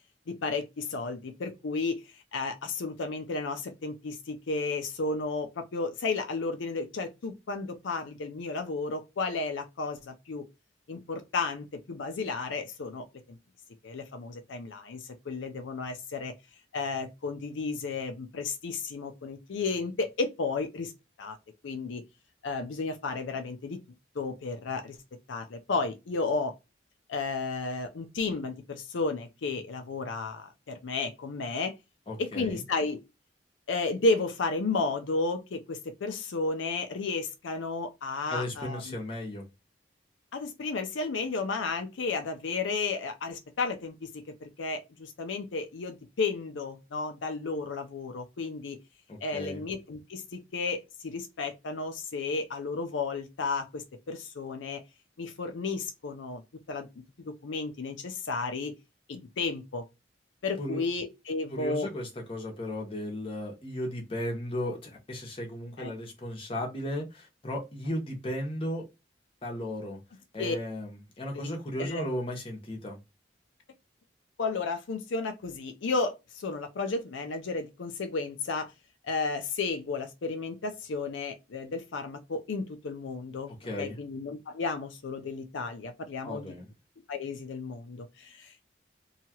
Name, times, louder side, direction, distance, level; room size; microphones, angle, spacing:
voice 1, 0.3-2.0 2.3-10.4 10.9-13.4 13.8-16.3 16.7-20.9 21.2-21.4 21.6-22.0 22.4-23.8 24.2-25.0 25.3-26.5 27.1-31.7 32.2-33.0 33.7-38.9 40.3-48.8 49.2-54.8 55.2-56.4 56.7-56.9 57.3-58.7 59.1-59.8 60.4-61.9 65.8-65.9 70.4-70.6 71.3-71.5 71.8-72.0 74.4-78.7 79.0-83.5 83.8-86.5 87.1-88.6, left 3 dB, 85° left, 0.5 m, -33 dB
voice 2, 32.1-32.6 38.3-39.4 49.1-49.6 60.6-60.8 61.5-68.9 69.4-70.0 70.3-73.0 83.6-84.0 86.2-86.7, left 1 dB, 30° left, 0.9 m, -35 dB
2.8 x 2.3 x 2.8 m
head